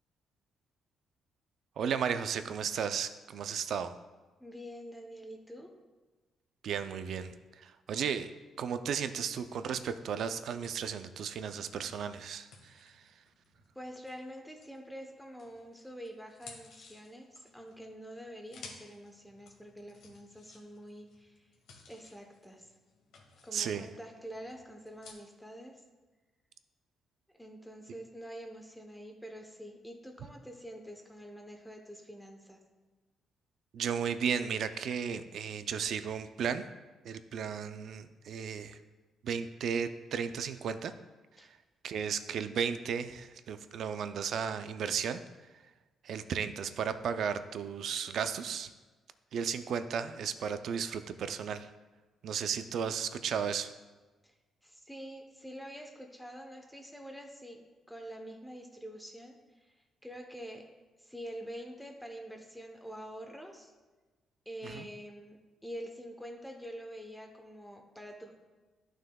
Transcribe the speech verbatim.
Hola María José, ¿cómo estás? ¿Cómo has estado? Bien, Daniel, ¿y tú? Bien, muy bien. Oye, ¿cómo te sientes tú con respecto a la administración de tus finanzas personales? Pues realmente siempre es como un sube y baja de emociones, aunque no deberían ser emociones porque las finanzas son muy exactas. Como Sí, cuentas claras conservan amistades, entonces no hay emoción ahí, pero sí. ¿Y tú cómo te sientes con el manejo de tus finanzas? yo muy bien. Mira que eh, yo sigo un plan, el plan eh, veinte, treinta, cincuenta, que es que el veinte lo, lo mandas a inversión, el treinta es para pagar tus gastos y el cincuenta es para tu disfrute personal. No sé si tú has escuchado eso. Sí, sí lo había escuchado, no estoy segura si con la misma distribución. Creo que si el veinte para inversión o ahorros. Ujú. Em, y el cincuenta yo lo veía como para tus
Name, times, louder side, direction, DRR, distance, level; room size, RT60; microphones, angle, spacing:
voice 1, 1.8-3.9 6.6-8.3 8.6-12.9 23.5-23.9 33.7-36.7 37.0-38.8 39.2-40.9 41.8-45.2 46.0-48.7 49.3-51.7 52.2-53.7 64.6-64.9, right 7 dB, 65° right, 10 dB, 0.4 m, -34 dB
voice 2, 4.4-5.7 13.7-21.5 21.9-22.7 23.4-25.8 27.4-32.6 41.4-41.5 54.2-54.3 54.6-59.7 60.0-60.7 61.0-63.7 64.5-68.4, equal, 5° left, 3 dB, 0.8 m, -46 dB
sound 1, 10.6-14.9 15.4-25.1, left 4 dB, 80° left, 1.4 m, -57 dB
11.5 x 6.2 x 2.3 m, 1.3 s
cardioid pair, 90°, 0 cm